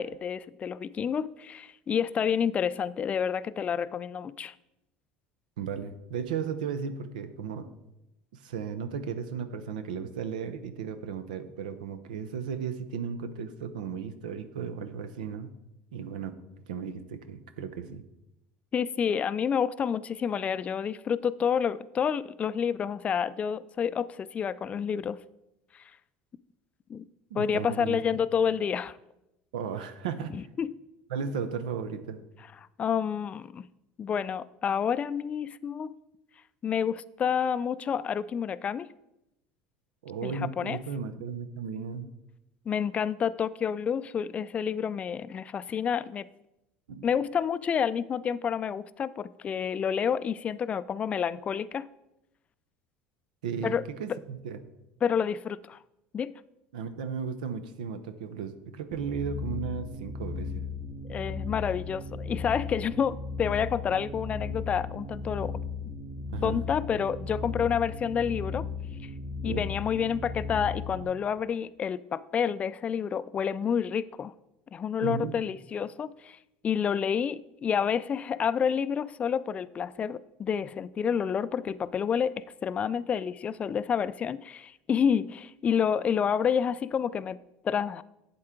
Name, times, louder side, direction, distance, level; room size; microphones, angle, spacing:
voice 1, 0.0-4.5 18.7-25.2 25.7-25.8 26.9-27.0 27.4-29.0 30.3-30.7 32.8-33.7 34.0-35.9 36.6-38.9 40.2-40.8 42.7-46.3 47.0-51.9 53.6-53.8 54.1-54.2 55.0-55.8 56.1-56.3 61.1-65.6 66.4-68.7 69.0-69.1 69.4-74.3 74.7-76.4 76.6-87.4 87.6-88.0, left 7 dB, 30° left, 0.3 m, -29 dB
voice 2, 5.6-7.7 8.3-15.5 15.9-16.3 16.7-18.1 27.3-28.0 29.5-30.5 31.1-32.2 40.0-42.1 46.9-47.1 53.4-54.6 56.7-60.6 66.3-66.6 69.5-69.7 75.0-75.4, right 6 dB, 90° right, 0.6 m, -35 dB
sound 1, 58.9-71.0, left 4 dB, 55° right, 1.8 m, -36 dB
8.5 x 7.7 x 3.7 m
supercardioid pair, 95°, 4 cm